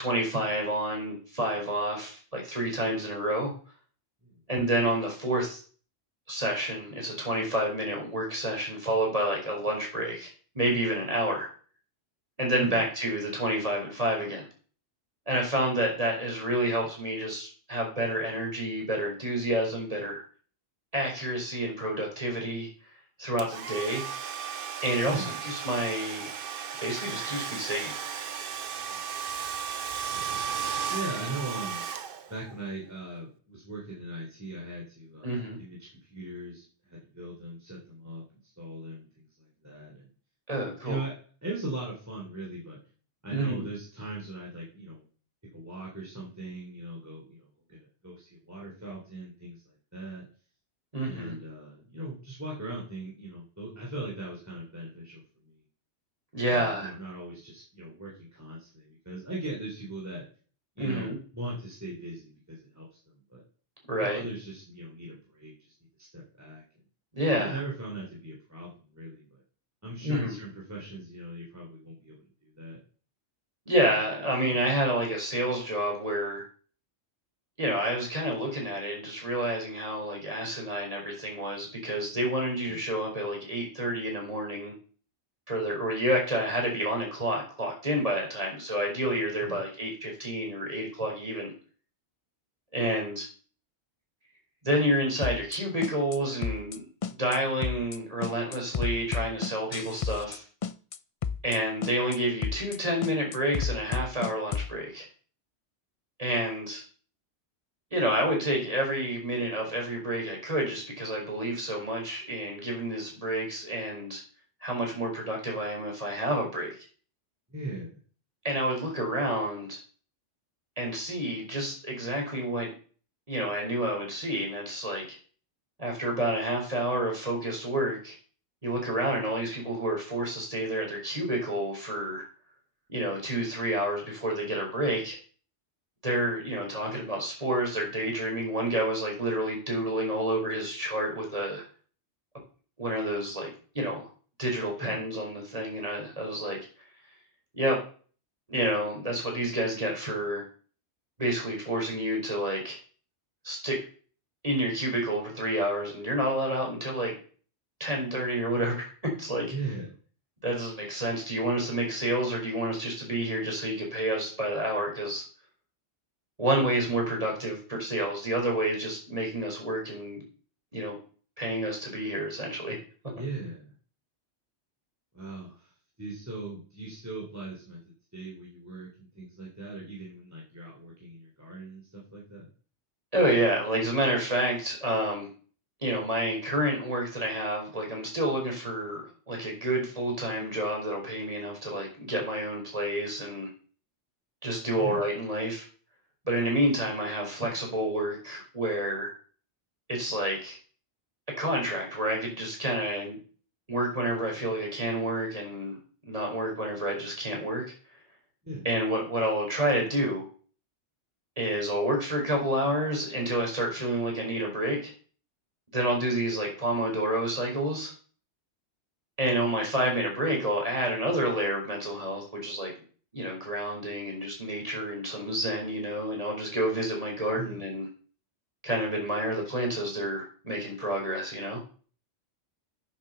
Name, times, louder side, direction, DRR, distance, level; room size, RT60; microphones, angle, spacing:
voice 1, 0.0-3.5 4.5-5.6 6.3-10.3 10.5-11.5 12.4-14.5 15.3-20.2 20.9-22.7 23.2-24.0 24.8-26.3 26.8-28.0 35.2-35.6 40.5-41.0 43.3-43.6 50.9-51.3 56.3-56.9 60.8-61.2 63.9-64.2 67.1-67.6 70.0-70.4 73.7-76.4 77.6-84.7 85.5-91.5 92.7-93.3 94.6-96.9 97.2-100.4 101.4-105.1 106.2-106.8 107.9-114.2 114.6-116.7 118.4-119.8 120.8-122.7 123.3-125.0 125.8-128.2 128.6-132.2 132.9-135.2 136.0-141.6 142.8-144.1 144.4-146.6 147.5-147.8 148.5-150.4 151.2-152.8 153.4-153.8 154.4-157.2 157.8-158.8 159.2-159.5 160.4-165.2 166.4-170.2 170.7-171.0 171.4-172.8 183.1-185.3 185.8-193.5 194.4-195.6 196.2-199.1 199.9-200.6 201.4-203.2 203.7-205.8 206.1-207.6 208.6-210.3 211.4-214.9 215.7-217.9 219.2-222.7 223.1-227.9 228.6-231.6, right 1 dB, 30° right, -1 dB, 4.7 m, -29 dB
Domestic sounds home sounds, 23.4-32.5, right 7 dB, 55° right, 0.9 m, -35 dB
voice 2, 25.1-25.4 28.8-29.0 30.9-31.8 32.3-38.2 38.6-40.1 40.8-41.1 41.4-42.8 43.2-45.0 45.5-50.2 51.1-55.6 56.5-60.2 60.8-63.4 64.0-65.7 66.0-66.6 67.4-69.4 69.8-72.8 73.9-74.0 82.7-82.8 89.4-89.6 117.5-118.0 144.8-145.0 159.5-159.9 173.1-173.7 175.1-175.7 176.0-182.5 194.8-195.0 208.4-208.7 227.3-227.6, right 2 dB, 15° right, -5 dB, 3.2 m, -39 dB
sound 1, 95.2-95.6 95.8-96.2 96.4-96.8 97.0-97.4 97.6-98.0 98.2-100.4 100.6-101.0 101.2-101.6 101.8-102.2 102.4-102.8 103.0-104.7, left 6 dB, 45° left, 0.4 m, -31 dB
9.6 x 7.5 x 6.8 m, 0.42 s
omnidirectional pair, 1.2 m